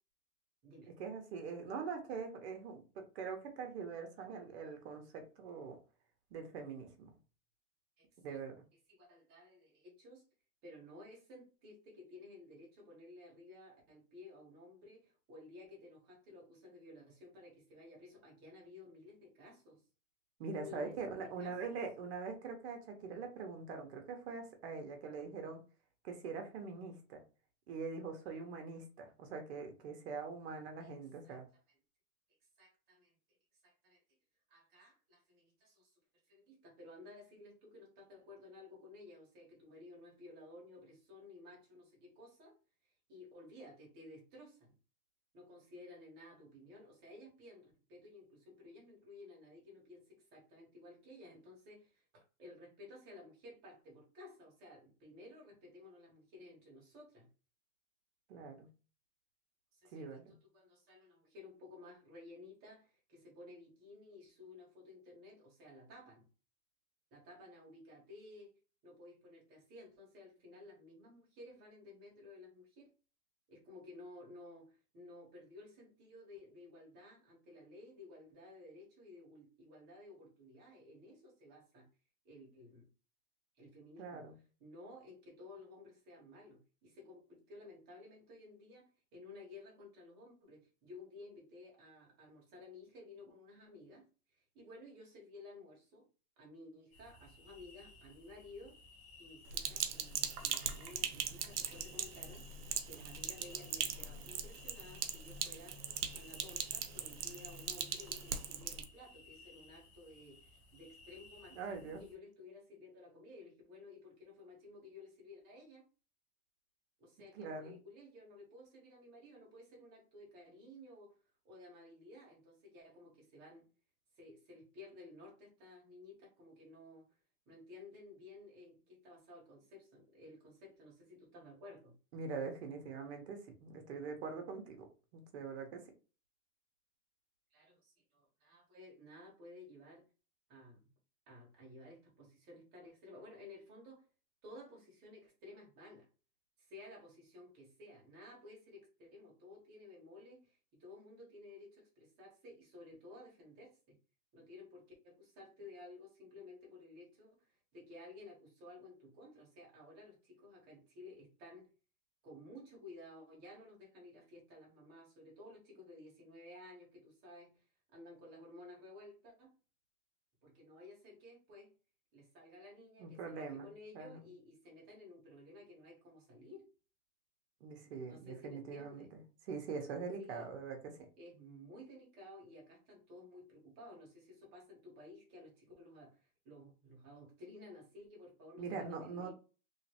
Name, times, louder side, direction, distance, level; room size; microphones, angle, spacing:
voice 1, 1.0-5.8 6.3-7.1 8.2-8.6 20.4-25.6 26.0-27.2 27.7-31.4 58.3-58.7 59.9-60.3 84.0-84.3 111.5-112.0 117.3-117.8 132.1-134.8 135.1-135.8 173.0-173.7 173.9-174.2 177.6-179.2 179.5-181.1 188.6-189.3, right 5 dB, 45° right, 1.1 m, -43 dB
voice 2, 8.0-8.4 8.9-10.2 10.6-19.8 20.5-21.8 28.3-28.4 30.8-30.9 31.2-31.4 32.6-33.1 33.6-34.0 34.5-35.9 36.3-42.5 43.1-44.7 45.3-57.3 59.7-66.3 67.1-68.5 68.8-72.9 73.5-81.9 82.2-82.9 83.6-84.3 84.6-96.1 96.4-98.8 99.2-105.8 106.1-115.9 117.0-121.2 121.4-123.7 124.1-127.2 127.5-131.9 137.5-140.1 140.5-140.9 141.3-144.0 144.4-146.1 146.6-154.0 154.3-161.7 162.2-167.6 167.9-169.5 170.4-171.7 172.1-176.7 178.0-179.1 180.2-180.5 181.2-189.3, left 2 dB, 20° right, 1.4 m, -55 dB
sound 1, 96.9-112.1, left 3 dB, 20° left, 0.8 m, -60 dB
Sink (filling or washing), 99.5-108.8, right 8 dB, 90° right, 0.8 m, -40 dB
3.2 x 2.9 x 2.9 m
supercardioid pair, 165°, 44 cm